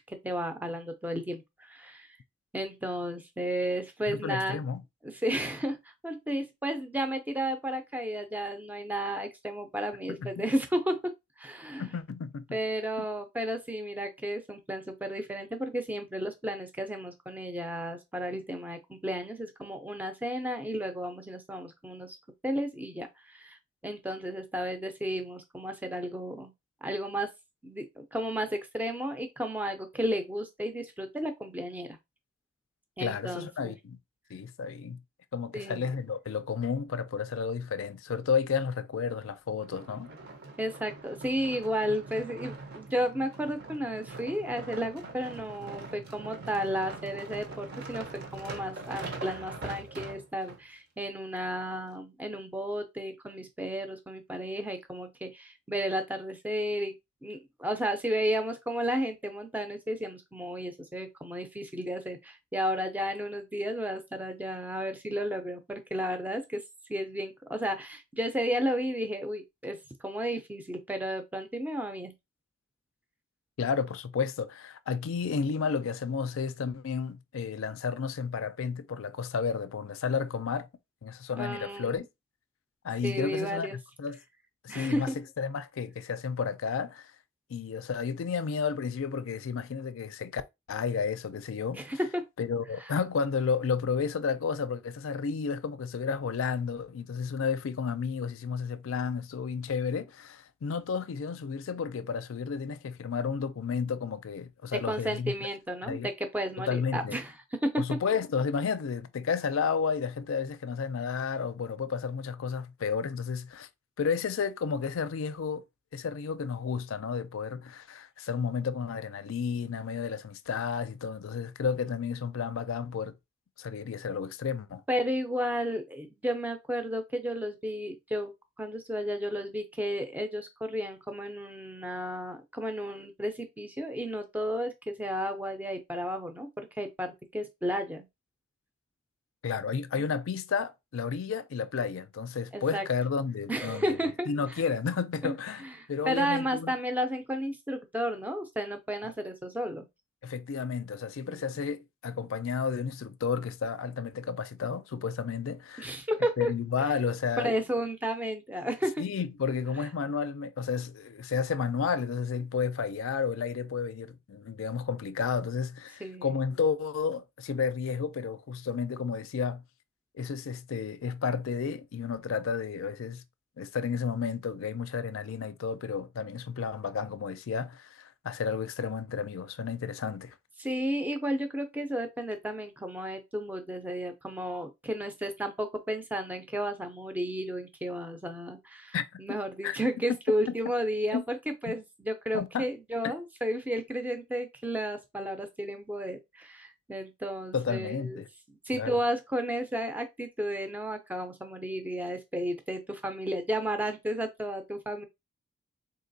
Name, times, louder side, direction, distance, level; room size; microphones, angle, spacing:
voice 1, 0.0-2.1 2.5-4.6 5.0-5.8 6.0-11.1 11.4-11.9 12.5-22.2 22.4-23.6 23.8-26.5 26.8-27.3 27.6-32.0 33.0-33.7 35.5-35.9 40.6-57.0 57.2-66.6 66.9-72.1 81.4-82.0 83.0-83.8 84.7-85.2 91.8-92.3 104.7-108.0 124.9-138.1 139.9-140.0 142.5-142.9 143.5-144.3 145.2-145.3 145.6-149.9 151.3-151.5 155.8-156.5 157.4-159.1 166.0-166.4 180.6-191.4 191.6-198.2 198.5-205.1, equal, 10° right, 0.4 m, -33 dB
voice 2, 4.1-4.8 10.1-10.5 11.8-12.4 13.0-13.1 33.0-34.0 34.3-35.0 35.3-40.1 73.6-80.7 81.0-82.1 82.8-84.2 84.6-85.1 85.4-87.1 87.5-90.4 90.7-91.8 92.4-105.3 105.8-106.1 106.6-107.2 107.8-113.7 114.0-115.6 115.9-123.2 123.6-124.8 139.4-144.0 144.3-146.7 150.2-156.0 156.4-157.5 159.0-169.6 170.2-173.2 173.6-180.4 188.9-189.8 191.1-191.2 191.7-191.8 192.3-192.7 193.0-193.1 197.5-198.3 198.7-199.0, left 6 dB, 75° left, 0.4 m, -32 dB
sound 1, 39.6-50.6 51.2-51.3, right 3 dB, 50° right, 0.7 m, -43 dB
3.9 x 2.9 x 2.6 m
head